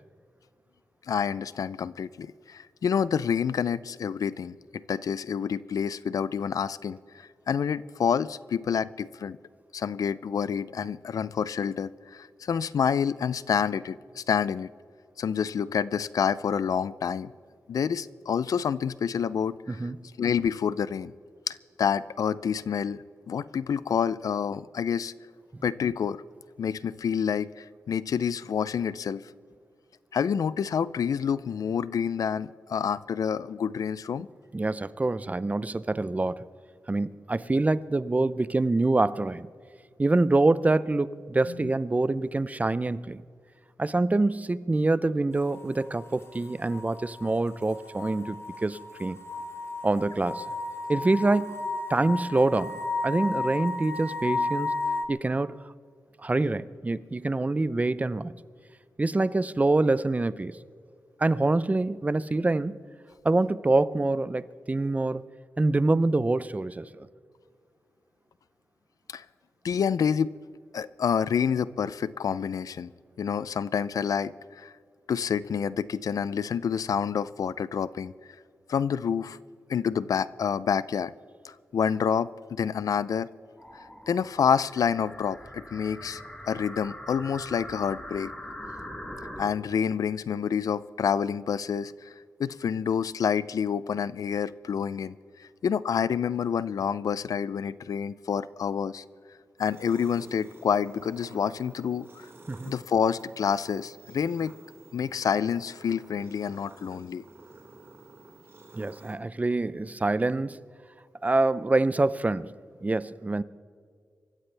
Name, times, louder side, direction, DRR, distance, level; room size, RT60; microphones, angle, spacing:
voice 1, 1.1-9.4 9.7-14.7 15.2-17.3 17.7-19.8 20.2-21.1 21.5-25.1 25.6-26.2 26.6-29.2 30.1-34.3 41.6-41.7 69.1-69.3 69.6-70.3 70.7-72.9 73.2-74.7 75.1-78.1 78.7-79.4 79.7-81.1 81.4-83.3 84.1-86.2 86.5-88.3 89.4-92.1 92.4-99.0 99.6-102.3 102.6-104.5 104.9-107.2, left 7 dB, 80° left, 18 dB, 0.5 m, -28 dB
voice 2, 19.7-20.1 34.5-36.5 36.9-39.5 40.0-43.2 43.8-49.2 49.8-50.5 50.9-51.6 51.9-54.7 55.1-55.6 56.2-58.3 59.0-60.6 61.2-62.7 63.2-65.2 65.6-67.1 102.5-102.7 108.7-110.6 111.2-112.5 112.8-113.4, right 2 dB, 25° right, 16 dB, 0.6 m, -25 dB
sound 1, 45.4-55.0, left 3 dB, 45° left, 1.6 m, -33 dB
sound 2, 83.6-89.4, left 1 dB, 15° left, 3.8 m, -42 dB
sound 3, 99.6-109.2, right 2 dB, 45° right, 4.8 m, -51 dB
26.0 x 14.5 x 3.4 m, 2.1 s
cardioid pair, 75°, 6 cm